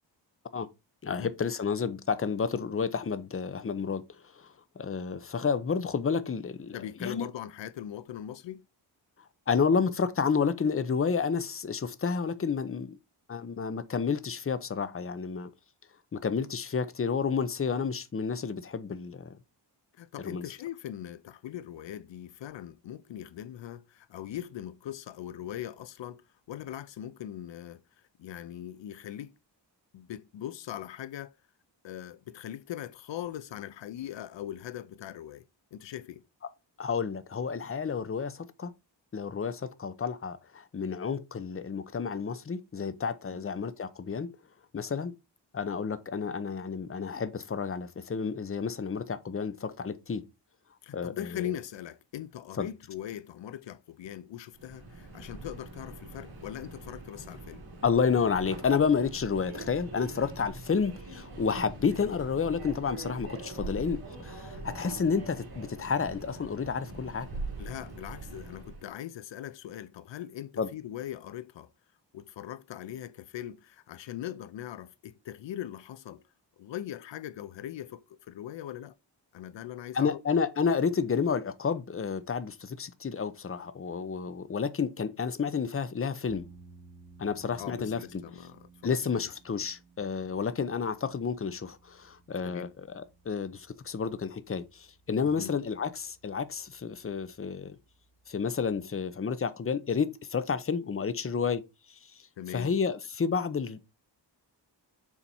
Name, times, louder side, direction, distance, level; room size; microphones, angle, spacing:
voice 1, 1.0-4.0 4.3-7.3 9.5-13.0 13.3-15.5 16.1-19.4 20.2-20.4 36.8-38.7 39.1-44.3 44.7-45.1 45.5-50.2 50.9-51.5 52.6-52.7 57.8-67.3 70.6-70.7 79.9-86.5 87.2-88.2 88.8-97.8 98.3-101.6 102.0-102.1 102.5-103.8, left 6 dB, 30° left, 0.7 m, -30 dB
voice 2, 6.7-8.6 20.0-27.8 28.2-29.3 29.9-31.3 31.8-35.4 35.7-36.2 43.4-43.5 50.8-57.6 67.6-71.7 72.1-76.2 76.6-79.0 79.3-80.2 87.6-89.3 92.4-92.7 95.2-95.5 102.4-102.7, left 11 dB, 80° left, 0.6 m, -41 dB
Subway metro underground, 54.5-68.9, right 3 dB, 55° right, 2.6 m, -43 dB
sound 1, 86.3-98.8, right 4 dB, 10° left, 2.8 m, -57 dB
7.2 x 4.1 x 4.3 m
wide cardioid pair, 95°, 44 cm